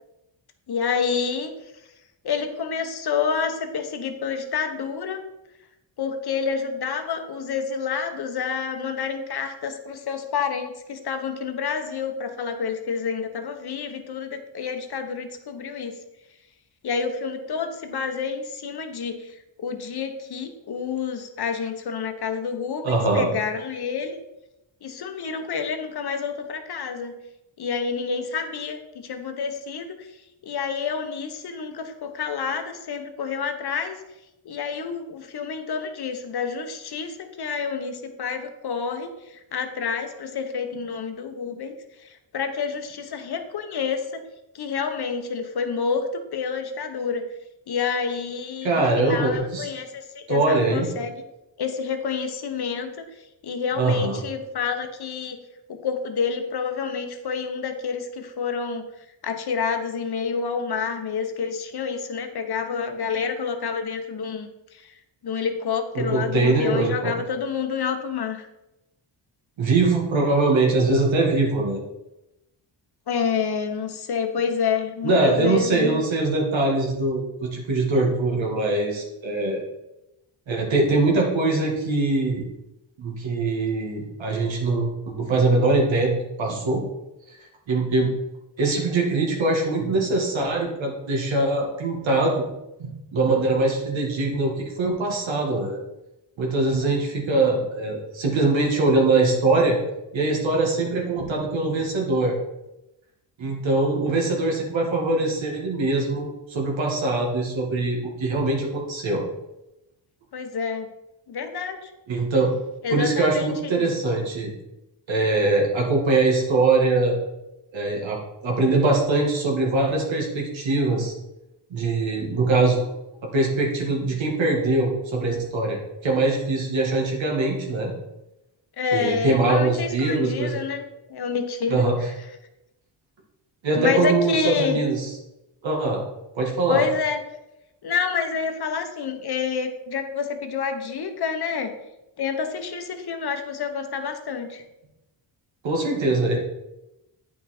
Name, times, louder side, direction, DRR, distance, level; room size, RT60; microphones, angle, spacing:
voice 1, 0.7-1.5 2.2-5.2 6.0-15.9 16.8-19.3 19.6-24.2 24.8-27.2 27.6-30.1 30.4-34.0 34.4-41.7 42.3-44.2 44.5-47.3 47.7-51.1 51.6-53.0 53.4-55.4 55.8-58.8 59.2-64.5 64.8-64.9 65.2-68.5 73.1-76.0 110.3-110.9 111.3-111.9 112.8-113.8 128.8-130.8 131.1-131.9 133.8-134.8 136.7-137.2 137.8-141.7 142.2-144.6, left 6 dB, 55° left, 7 dB, 1.0 m, -28 dB
voice 2, 22.8-23.3 48.6-49.7 50.3-50.9 53.8-54.2 65.9-67.1 69.6-71.8 75.0-79.6 80.5-82.4 83.0-86.8 87.7-88.1 88.6-92.4 92.8-95.8 96.4-99.8 100.1-102.4 103.4-109.2 112.1-112.5 112.9-114.5 115.1-117.2 117.7-121.1 121.7-122.9 123.2-127.9 128.9-130.6 131.7-132.1 133.6-135.1 135.6-136.0 136.3-136.9 145.6-146.4, right 2 dB, 75° right, -1 dB, 2.0 m, -22 dB
9.1 x 5.6 x 4.3 m, 0.93 s
wide cardioid pair, 130°, 46 cm